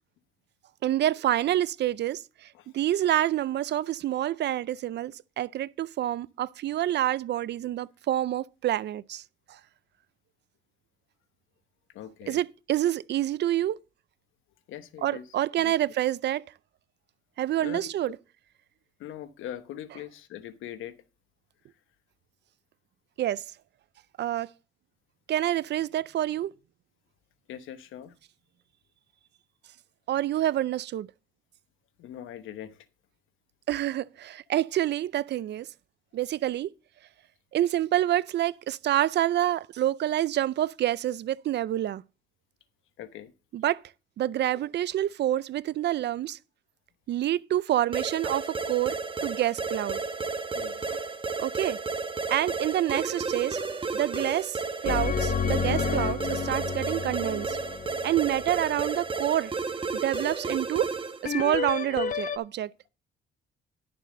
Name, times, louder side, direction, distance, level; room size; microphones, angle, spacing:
voice 1, 0.8-9.2 9.5-9.6 12.3-13.8 15.0-16.4 17.4-18.2 23.2-23.4 24.2-24.5 25.3-26.5 30.1-31.1 33.7-35.7 36.1-36.7 37.5-42.0 43.5-43.8 44.2-46.4 47.1-50.0 50.9-51.0 51.4-51.8 52.3-53.6 53.9-54.6 54.8-57.6 58.0-59.5 60.0-60.9 61.2-62.7, right 12 dB, 60° right, 0.4 m, -27 dB
voice 2, 11.9-12.4 14.7-15.2 15.6-15.7 17.6-18.2 19.0-21.0 27.5-28.1 32.0-32.7 43.0-43.3 50.5-50.9, left 10 dB, 85° left, 1.0 m, -41 dB
sound 1, 47.9-61.3, right 4 dB, 25° right, 1.0 m, -33 dB
sound 2, 54.8-58.9 61.2-62.4, left 6 dB, 40° left, 0.8 m, -31 dB
11.0 x 6.8 x 3.8 m
cardioid pair, 90°, 20 cm